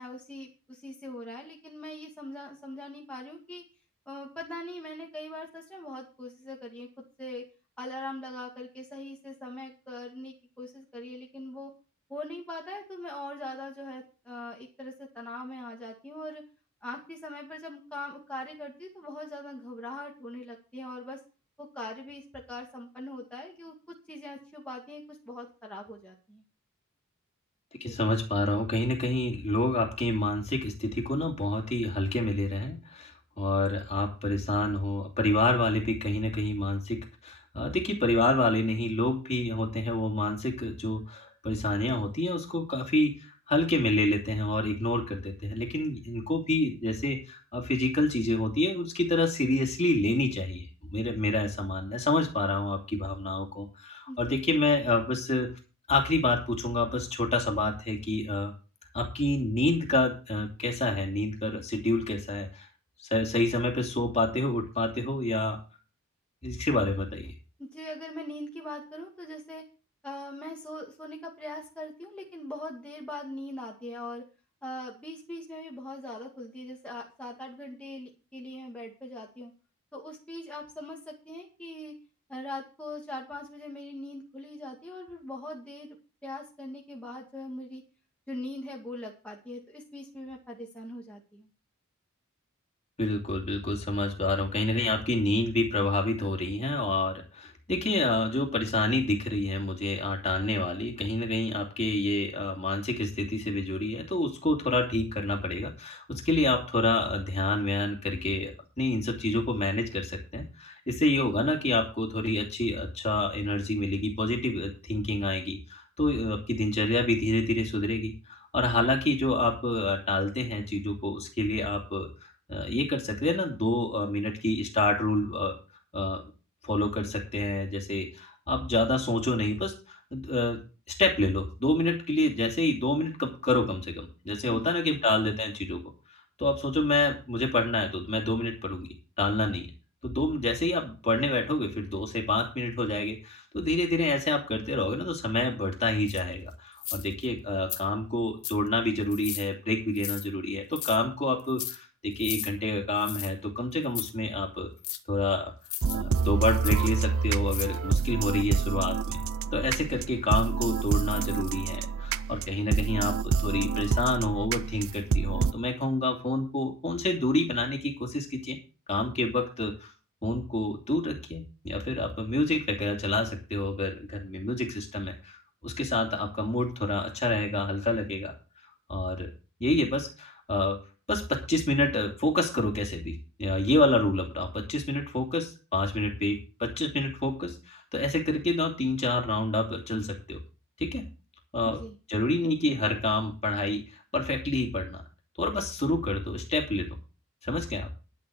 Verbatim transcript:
उसी उसी से हो रहा है। लेकिन मैं ये समझा समझा नहीं पा रही हूँ कि अ, पता नहीं, मैंने कई बार सच में बहुत कोशिशें करी हैं, खुद से अलार्म लगा कर के सही से समय करने की कोशिश करी है, लेकिन वो हो नहीं पाता है, तो मैं और ज़्यादा जो है अ, एक तरह से तनाव में आ जाती हूँ, और आखिरी समय पर जब काम कार्य करती हूँ तो बहुत ज़्यादा घबराहट होने लगती है, और बस वो कार्य भी इस प्रकार संपन्न होता है कि वो कुछ चीज़ें अच्छी हो पाती हैं, कुछ बहुत खराब हो जाती हैं। देखिए, समझ पा रहा हूँ, कहीं न कहीं लोग आपकी मानसिक स्थिति को ना बहुत ही हल्के में ले रहे हैं और आप परेशान हो, परिवार वाले भी कहीं न कहीं मानसिक अ, देखिए परिवार वाले नहीं, लोग भी होते हैं, वो मानसिक जो परेशानियाँ होती हैं, उसको काफ़ी हल्के में ले लेते हैं और इग्नोर कर देते हैं। लेकिन इनको भी जैसे अ, फ़िज़िकल चीज़ें होती हैं, उसकी तरह सीरियसली लेनी चाहिए, मेरा मेरा ऐसा मानना है। समझ पा रहा हूँ आपकी भावनाओं को और जी। देखिए मैं अ, बस आखिरी बात पूछूँगा, बस छोटा-सा बात है कि अ, आपकी नींद का अ, कैसा है? नींद का शेड्यूल कैसा है? स सही समय पे सो पाते हो, उठ पाते हो या इसके बारे में बताइए? जी, अगर मैं नींद की बात करूँ तो जैसे अ, मैं सो सोने का प्रयास करती हूँ, लेकिन बहुत देर बाद नींद आती है, और अ, बीच-बीच में भी बहुत ज़्यादा खुलती है। जैसे अ, सात आठ घंटे लि के लिए मैं बेड पे जाती हूँ, तो उस बीच आप समझ सकते हैं कि अ, रात को चार पाँच बजे मेरी नींद खुल ही जाती है, और फिर बहुत देर प्रयास करने के बाद जो है मेरी जो नींद है वो लग पाती है। तो इस बीच में मैं परेशान हो जाती हूँ। बिल्कुल, बिल्कुल समझ पा रहा हूँ। कहीं न कहीं आपकी नींद भी प्रभावित हो रही है और देखिए अ, जो परेशानी दिख रही है मुझे अ, टालने वाली, कहीं न कहीं आपके ये अ, मानसिक स्थिति से भी जुड़ी है, तो उसको थोड़ा ठीक करना पड़ेगा। उसके लिए आप थोड़ा अ, ध्यान-व्यान करके अपनी इन सब चीज़ों को मैनेज कर सकते हैं। इससे ये होगा ना कि आपको थोड़ी अच्छी अच्छा एनर्जी मिलेगी, पॉज़िटिव थिंकिंग आएगी, तो अ, आपकी दिनचर्या भी धीरे-धीरे सुधरेगी। और हालाँकि जो आप अ, टालते हैं चीज़ों को, उसके लिए आप अ, ये कर सकते हैं ना दो अ, मिनट की स्टार्ट रूल अ अ, फ़ॉलो कर सकते हैं। जैसे आप ज़्यादा सोचो नहीं, बस अ, स्टेप ले लो। दो मिनट के लिए जैसे ही दो मिनट कब करो कम से कम। जैसे होता है ना कि हम टाल देते हैं चीज़ों को। तो आप सोचो मैं मुझे पढ़ना है तो मैं दो मिनट पढ़ूँगी, टालना नहीं है। तो दो जैसे ही आप पढ़ने बैठोगे फिर दो से पाँच मिनट हो जाएँगे। तो धीरे-धीरे ऐसे आप करते रहोगे ना तो समय बढ़ता ही जाएगा। और देखिए अ, काम को तोड़ना भी ज़रूरी है, ब्रेक भी लेना ज़रूरी है। तो काम को आप देखिए एक घंटे का काम है, तो कम से कम उसमें आप थोड़ा अ, दो बार ब्रेक ले सकते हो अगर मुश्किल हो रही है शुरुआत में। तो ऐसे करके काम को तोड़ना ज़रूरी है और कहीं न कहीं आप थोड़ी परेशान हो, ओवरथिंक करती हो, तो मैं कहूँगा फ़ोन को फ़ोन से दूरी बनाने की कोशिश कीजिए। काम के वक़्त फ़ोन को दूर रखिए या फिर आप म्यूज़िक वगैरह चला सकते हो अगर घर में म्यूज़िक सिस्टम है। उसके साथ आपका मूड थोड़ा अच्छा रहेगा, हल्का लगेगा और यही है बस अ, बस पच्चीस मिनट फ़ोकस करो कैसे भी। या ये वाला रूल अपनाओ पच्चीस मिनट फ़ोकस, पाँच मिनट ब्रेक, पच्चीस मिनट फ़ोकस, तो ऐसे करके ना तीन चार राउंड आप चल सकते हो, ठीक है? अ, जी। ज़रूरी नहीं कि हर काम, पढ़ाई परफेक्टली ही पढ़ना। थोड़ा बस शुरू कर दो, स्टेप ले लो। समझ गए आप?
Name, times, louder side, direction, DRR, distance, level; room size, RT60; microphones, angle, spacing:
voice 1, 0.0-3.6 4.1-6.9 7.2-7.5 7.8-11.7 12.1-16.4 16.8-21.2 21.6-26.4 27.9-28.0 54.1-54.3 67.6-69.6 70.0-74.2 74.6-79.5 79.9-81.9 82.3-86.0 86.2-87.8 88.3-91.5 134.5-134.7 191.8-192.0, left 1 dB, 5° left, -3 dB, 2.1 m, -41 dB
voice 2, 27.8-50.7 50.9-55.5 55.9-58.5 58.9-62.7 63.0-65.6 66.4-67.3 93.0-125.6 125.9-126.2 126.6-130.6 130.9-135.8 136.1-138.9 139.2-139.7 140.0-154.7 155.1-155.5 155.9-159.2 159.5-168.6 168.9-169.9 170.2-178.3 178.9-179.3 179.6-180.8 181.1-190.4 190.8-191.1 191.5-191.8 192.1-195.0 195.4-197.0 197.4-197.9, left 2 dB, 30° left, 0 dB, 2.7 m, -28 dB
sound 1, 146.1-146.2 146.8-147.2 147.7-147.8 148.4-148.7 149.1-149.5 150.0-150.3 150.7-151.0 151.4-151.8 152.2-152.5 153.0-153.3 153.8-154.1 154.8-155.0 155.6-156.0 156.6-156.8 157.5-157.8 160.6-161.5, left 15 dB, 85° left, 1.4 m, -36 dB
sound 2, 155.8-165.5, right 5 dB, 75° right, 0.5 m, -28 dB
11.0 x 7.6 x 6.9 m, 0.33 s
head